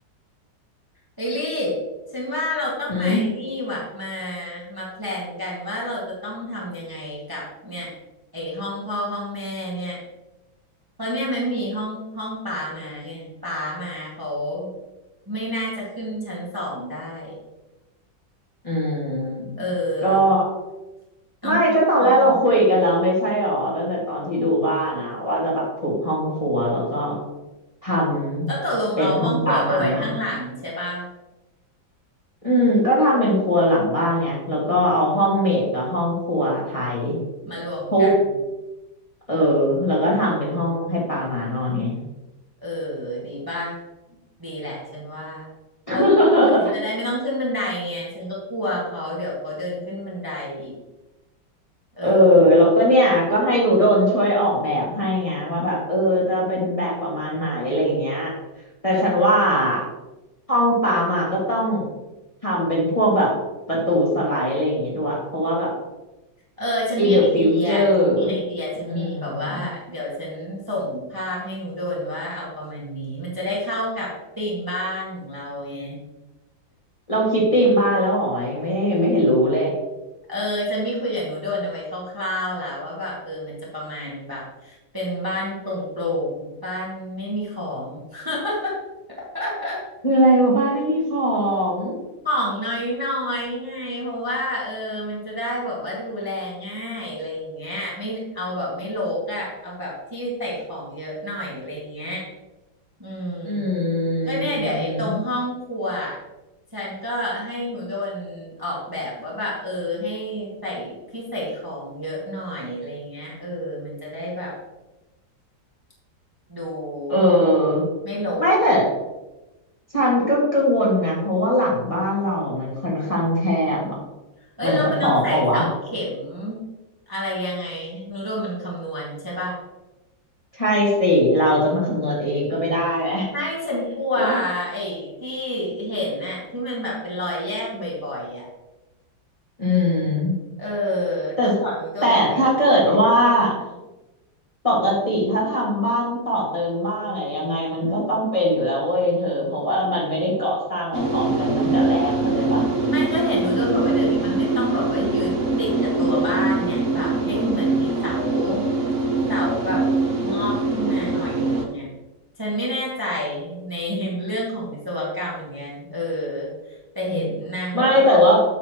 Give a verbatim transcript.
เฮ้ยลี่ฉันว่าเราต้องมาอืมนี่ว่ะมามาแพลนกันว่าเราจะต้องทำยังไงกับเนี่ยไอ้ห้องพ่อห้องแม่เนี่ยเพราะเนี่ยมันมีห้องห้องป่ามาเนี่ยป่ามาเขาไม่น่าจะขึ้นชั้นสองได้อืมเก็ออไม่ก็ตอนแรกเราคุยกันแล้วไม่ใช่หรอตั้งแต่ตอนที่ดูบ้านนะว่าจะแบบทุบห้องครัวแล้วก็ทแล้วตกลงำเป็นเอาห้องครัวไปไว้ป่าอาหารข้างหลังใช่ปะอืมก็ทำเป็นครัวหลังบ้านไงแล้วก็เอาห้องเมดกับห้องครัวไทยมารวมทุบกันเออแล้วก็ทำเป็นห้องให้ป่ามานอนไง เออดีป่ะดีแหละฉันว่าแล้วเราจะได้ไม่ต้องขึ้นบันไดไงฉันก็กลัวเขาเดี๋ยวเขาเดินขึ้นบันไดอีกเอออแล้วก็เนี่ยก็ให้หนูโดนช่วยออกแบบให้ไงว่าแบบเออจะเป็นแบบประมาณไหนอะไรอย่างเงี้ยแต่ฉันว่าห้องปามาก็ต้องทำเป็นพวกแบบประตูสไลด์อะไรอย่างงี้ด้วยเพราะว่าแบบ เออฉัน in มี the ไอเดียฉัน future มีไอเดียฉันมีอืมแบบว่าเดี๋ยวฉันส่งภาพให้หนูโดนว่าเอาประมาณนี้มันจะได้เข้ากับธีมบ้านของเราไงเราคิดธีมบ้านแล้วเหรอยังไม่ไม่เห็นรู้เลยเออฉันมีคุยกับหนูโดนเอาไว้คร่าวๆแล้วว่าแบบเออมันจะประมาณแบบเป็นบ้านโปร่งๆบ้านไม่มีของ คืออะไรวะบ้านไม่มีของของน้อยๆไงเพราะว่าเออมันจะได้แบบว่าดูแลง่ายอะไรอย่างเงี้ยไม่เอาแบบไม่รกอะเอาแบบที่ใส่ของเยอะหน่อยอะไรอย่างเงี้ยอืมอืก็เนี่ยเดี๋ยวไอ้ตรงห้องครัวฉันก็ให้หนูโดนออกแบบว่าแบบเออให้ใส่ที่ใส่ของเยอะหน่อยอะไรเงี้ยเออมันจะได้แบบดูเออไม่รกไม่แต่ฉันก็กังวลนะเพราะว่าหลังบ้านเรามันค่อนข้างแคบอะเอ้ยแล้วมันจะพอมันต้องใส่เปล่าวะ เสาเข็มอะไรยังไงหนูโดนมันคำนวณใช่ป่ะ ใช่สิเราจะมาคำนวณเองก็ไม่ได้ไหมไม่ฉันกลัวว่าไอ้ที่เห็นน่ะที่มันแบบเป็นรอยแยกบ่อยๆอ่ะอืมเออแต่ต้องขอดูโดแต่นดูถ้าเกิดว่าปกติถ้าทำบ้านต่อเติมบ้านอะไรยังไงมันก็ต้องเป็นอยู่แล้วเว้ยเธอเพราะว่ามันไม่ได้ก่อสร้างมาพร้อมกันตั้งแต่แรกเข้าใจปะไม่ก็เห็นดูโดนบอกว่าเดี๋ยวนี้มันไม่ต้องแบบว่ายึดติดกับตัวบ้านเนี่ยแบบให้เหมือนมีเสาเสาแบบงอกขึ้นมาหน่อยนึงเนี่ยฉันไม่แน่ใจในเรื่องของวิศวกรรมอย่างเงี้ยเออแต่เห็นนางบอกว่า ไม่แต่ว่า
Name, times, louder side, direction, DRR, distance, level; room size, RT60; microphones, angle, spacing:
voice 1, 1.2-1.8 2.1-7.9 8.3-10.0 11.0-14.7 15.3-17.3 19.6-20.4 21.4-21.6 22.0-22.4 28.5-31.1 37.4-38.1 42.6-43.8 44.4-45.4 45.9-46.1 46.4-50.7 52.0-52.2 58.9-59.0 66.6-76.0 80.3-88.7 89.3-89.8 92.2-102.2 103.0-103.7 104.2-106.2 106.7-114.5 116.5-117.2 118.0-118.4 124.6-126.6 127.1-129.6 133.3-138.5 140.6-142.5 142.9-143.4 152.9-155.3 155.6-158.7 159.3-159.8 160.2-161.9 162.4-168.2, left 1 dB, 10° right, -5 dB, 1.8 m, -29 dB
voice 2, 2.9-3.2 18.6-19.6 20.0-20.4 21.4-27.2 27.8-28.5 29.0-30.1 32.4-37.2 37.9-38.1 39.3-42.0 45.9-46.7 52.0-58.3 58.8-59.9 60.5-61.9 62.4-63.3 63.7-65.7 67.0-68.3 68.9-69.6 77.1-79.7 90.0-92.0 103.4-105.1 117.1-117.9 118.4-118.9 119.9-124.0 124.6-125.7 130.5-133.3 134.2-134.3 139.6-140.3 141.4-141.6 142.0-143.5 144.6-152.7 167.1-167.3 167.7-168.4, equal, 15° left, -6 dB, 2.1 m, -20 dB
sound 1, 150.9-161.6, right 2 dB, 40° right, 1.0 m, -23 dB
9.0 x 7.2 x 3.0 m, 1.0 s
omnidirectional pair, 2.1 m